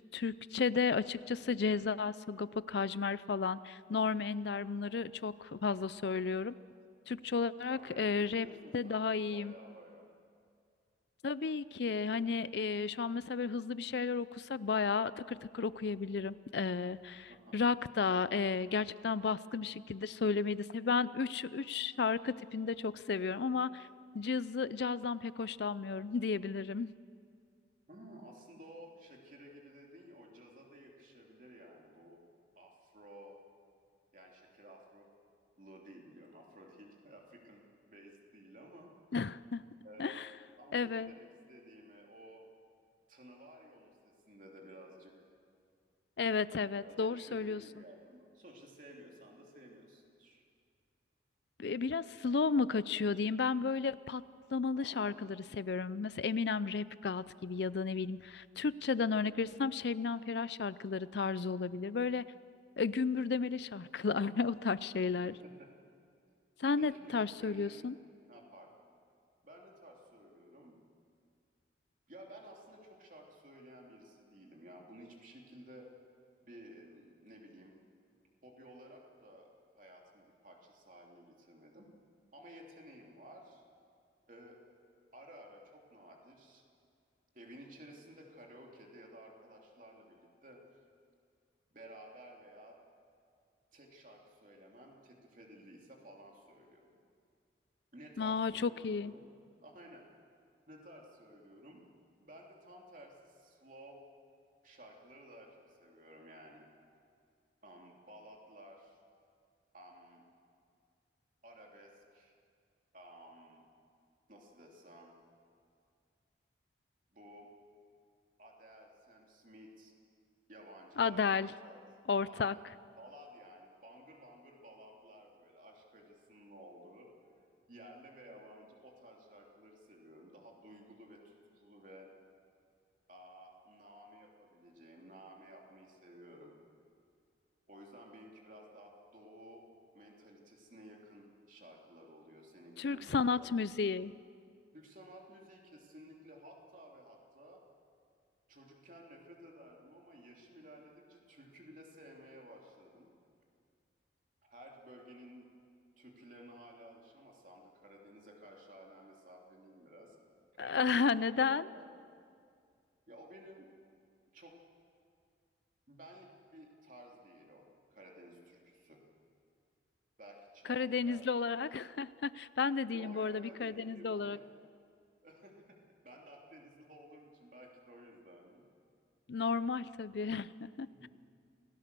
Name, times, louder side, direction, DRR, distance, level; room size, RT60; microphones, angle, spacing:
voice 1, 0.1-6.5 7.1-8.5 8.7-9.5 11.2-23.9 24.1-26.9 39.1-39.6 40.0-40.3 40.7-41.1 46.2-47.6 51.6-54.2 54.5-62.2 62.8-65.3 66.6-68.0 98.2-99.1 121.0-121.5 122.1-122.5 142.8-144.1 160.6-161.7 170.7-174.4 179.3-181.1, left 5 dB, 65° left, 18 dB, 0.4 m, -33 dB
voice 2, 7.7-10.1 17.3-17.5 17.9-18.0 27.9-32.2 32.5-33.4 34.1-35.1 35.6-38.9 39.8-40.2 40.6-42.4 43.1-45.1 46.7-50.4 54.8-55.2 65.1-65.7 66.8-68.0 68.3-68.7 69.4-70.8 72.1-75.9 76.4-77.8 78.4-81.9 82.3-83.6 84.3-84.6 85.1-86.6 87.3-90.6 91.7-92.8 93.7-97.0 97.9-99.3 99.6-100.0 100.7-101.8 102.2-104.0 104.6-106.7 107.6-109.0 109.7-110.2 111.4-112.3 112.9-113.6 114.3-115.1 117.1-117.5 118.4-119.9 120.5-121.8 122.2-122.6 122.9-127.1 127.7-132.1 133.1-136.5 137.7-139.6 139.9-143.6 144.7-147.6 148.5-153.1 154.4-155.5 156.0-160.2 160.5-160.9 161.3-161.9 163.1-163.7 164.3-164.6 165.9-167.6 167.9-169.0 170.2-171.6 172.9-174.4 175.2-175.8 176.0-178.6 180.9-181.1, equal, 45° right, 0 dB, 3.1 m, -55 dB
28.5 x 17.5 x 6.8 m, 2.2 s
head